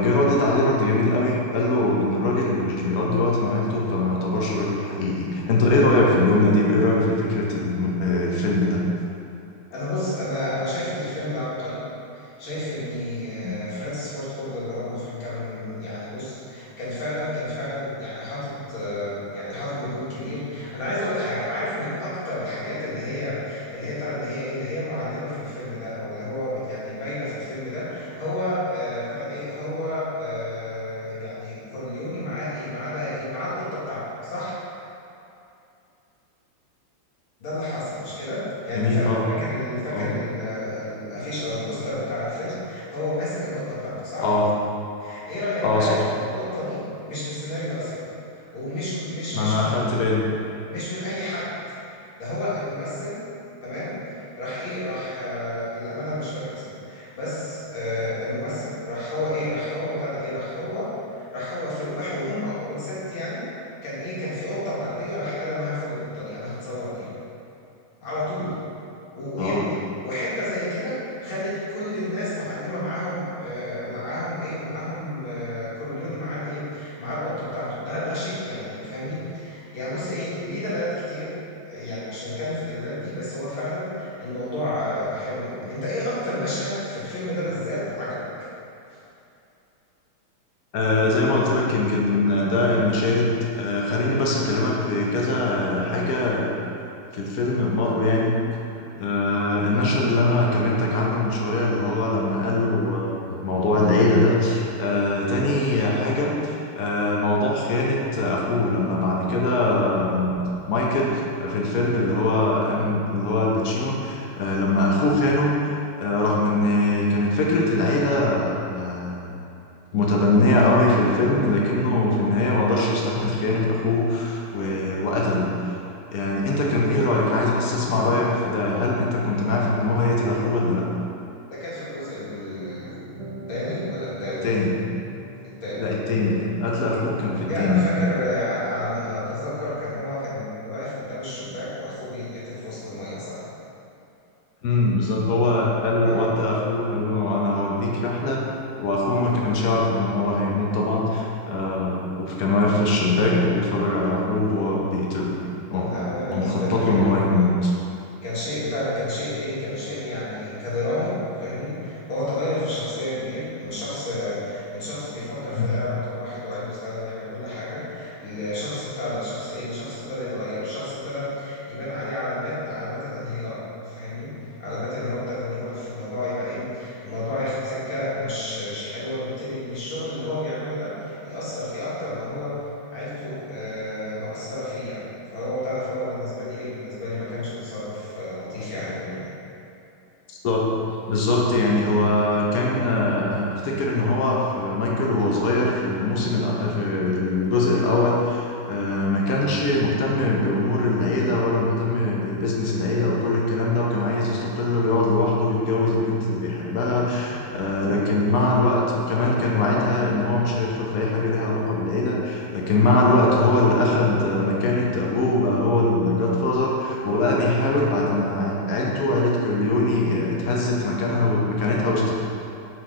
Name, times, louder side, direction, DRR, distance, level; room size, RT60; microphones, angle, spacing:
voice 1, 0.0-8.8 13.4-13.6 38.7-39.2 39.9-40.1 44.2-44.5 45.6-46.0 49.3-50.2 69.4-69.7 90.7-96.5 97.1-98.3 98.8-110.4 110.7-119.4 119.9-125.8 126.1-130.8 134.4-134.8 135.8-137.9 144.6-148.4 148.8-155.4 155.7-155.9 156.3-157.7 165.6-165.7 190.4-190.7 191.1-222.1, left 2 dB, 60° left, -3 dB, 1.0 m, -22 dB
voice 2, 9.7-11.8 12.1-34.6 37.4-44.3 45.0-48.0 48.4-49.9 50.7-51.5 52.0-53.2 53.6-63.5 63.8-67.1 68.0-68.6 69.1-69.8 70.0-81.4 81.7-88.3 124.6-124.8 131.5-133.0 133.5-134.5 135.4-135.8 136.9-137.1 137.5-143.4 146.0-146.2 155.8-157.4 158.2-174.3 174.6-189.3 207.8-208.0, left 1 dB, 80° left, -9 dB, 2.3 m, -30 dB
sound 1, 132.6-136.9, equal, 70° right, 1.4 m, -41 dB
5.9 x 4.6 x 3.7 m, 2.7 s
omnidirectional pair, 2.3 m